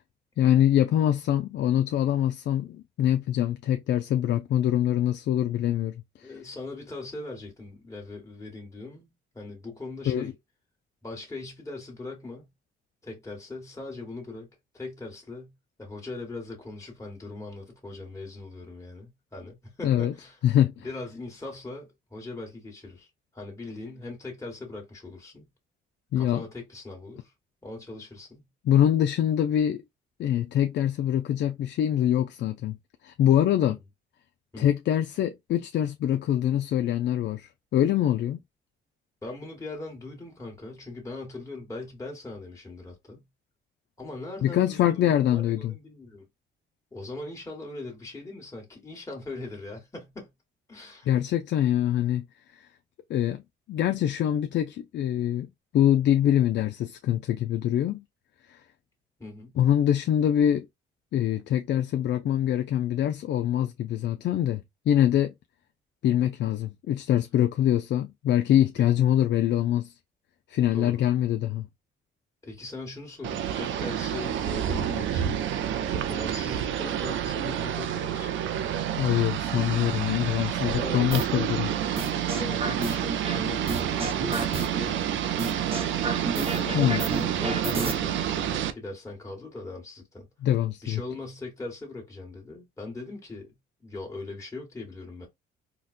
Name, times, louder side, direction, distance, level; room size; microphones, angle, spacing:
voice 1, 0.4-6.3 10.1-10.3 19.8-20.1 20.4-20.9 26.1-26.4 28.7-29.8 30.2-32.8 33.0-33.8 34.6-38.4 44.4-45.7 51.1-52.2 52.5-52.7 53.1-53.4 53.7-58.0 58.5-58.6 59.6-60.7 61.1-65.3 66.0-69.9 70.5-71.7 79.0-81.7 86.7-87.0 90.4-91.0, left 11 dB, 65° left, 0.4 m, -24 dB
voice 2, 6.2-10.3 11.0-12.5 13.0-14.5 14.7-15.5 15.8-20.4 20.8-25.5 26.2-27.3 27.6-28.5 34.5-34.7 39.2-43.2 44.0-46.3 46.9-50.3 50.7-51.1 59.2-59.6 68.8-68.9 70.7-71.1 72.4-78.3 80.6-81.0 82.3-84.1 84.7-85.3 86.5-90.3 90.8-93.5 93.8-95.3, left 2 dB, 15° left, 1.4 m, -40 dB
sound 1, 73.2-88.7, right 10 dB, 75° right, 0.5 m, -29 dB
sound 2, 81.1-81.4 82.0-83.4 83.7-84.9 85.4-87.9, right 3 dB, 30° right, 0.7 m, -30 dB
4.0 x 2.1 x 2.4 m
cardioid pair, 90°, 20 cm